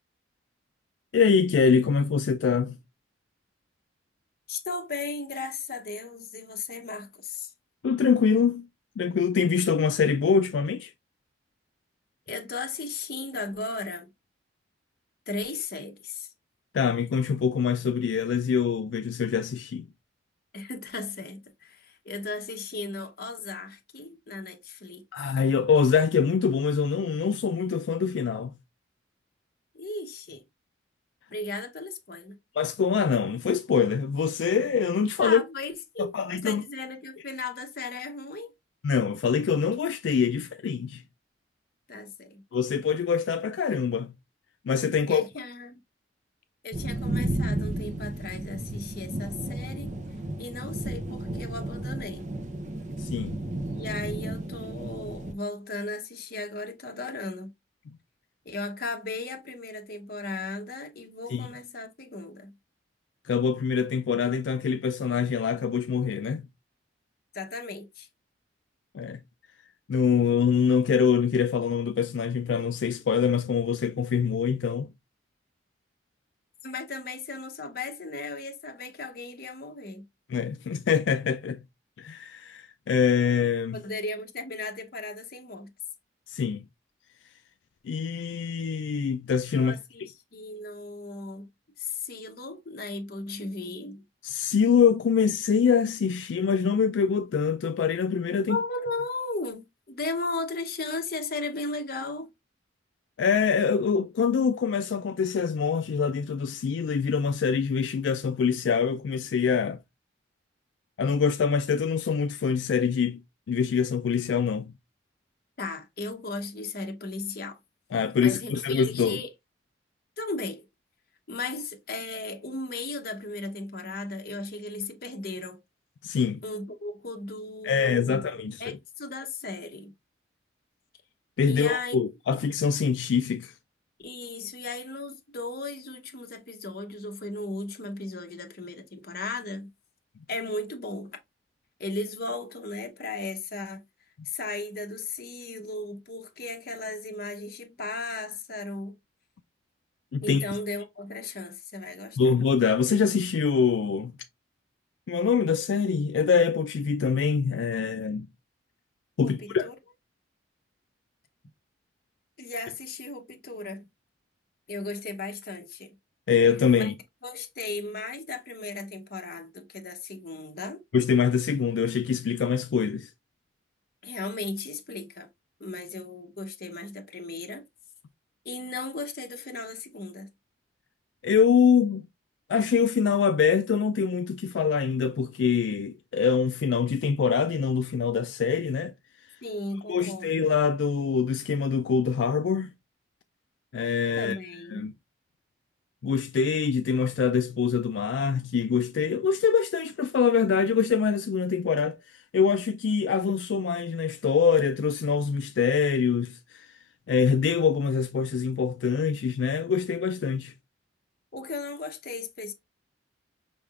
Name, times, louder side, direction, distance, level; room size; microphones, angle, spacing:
voice 1, 1.1-2.8 7.8-8.6 9.0-10.9 16.7-19.9 25.1-28.5 32.6-35.4 36.0-36.6 38.8-41.0 42.5-44.1 44.7-45.2 53.0-53.4 61.3-61.5 63.3-66.5 68.9-69.2 69.9-74.9 80.3-81.6 82.0-83.8 86.3-86.6 87.8-89.7 94.2-98.6 103.2-109.8 111.0-113.2 113.5-114.7 117.9-119.2 126.0-126.4 127.6-128.8 131.4-133.5 150.1-150.4 152.2-154.1 155.1-158.3 159.2-159.7 166.3-166.9 170.9-173.1 181.2-182.0 182.5-188.9 189.9-192.7 193.7-194.4 194.7-194.9 196.0-202.0 202.3-206.7 207.1-210.5, left 6 dB, 85° left, 0.3 m, -24 dB
voice 2, 4.5-7.5 12.3-14.1 15.3-16.3 20.5-25.0 29.7-30.4 31.3-32.4 35.2-38.5 41.9-42.4 45.1-45.8 46.6-49.9 50.4-52.3 53.7-57.5 58.4-62.5 67.3-68.1 76.6-80.1 83.7-85.7 89.5-91.5 91.8-94.0 98.5-102.3 115.6-117.6 118.2-119.3 120.2-120.6 121.3-125.6 126.4-129.9 131.5-132.0 134.0-139.7 140.3-141.2 141.8-143.8 144.2-148.9 150.2-152.2 159.2-159.7 162.4-163.9 164.7-165.9 166.7-166.9 167.2-170.8 174.0-175.3 175.6-177.6 178.4-180.3 189.4-190.5 194.2-194.9 211.3-212.5, left 3 dB, 55° left, 0.9 m, -36 dB
sound 1, 46.7-55.3, right 1 dB, 45° right, 0.7 m, -33 dB
5.5 x 3.5 x 2.4 m
head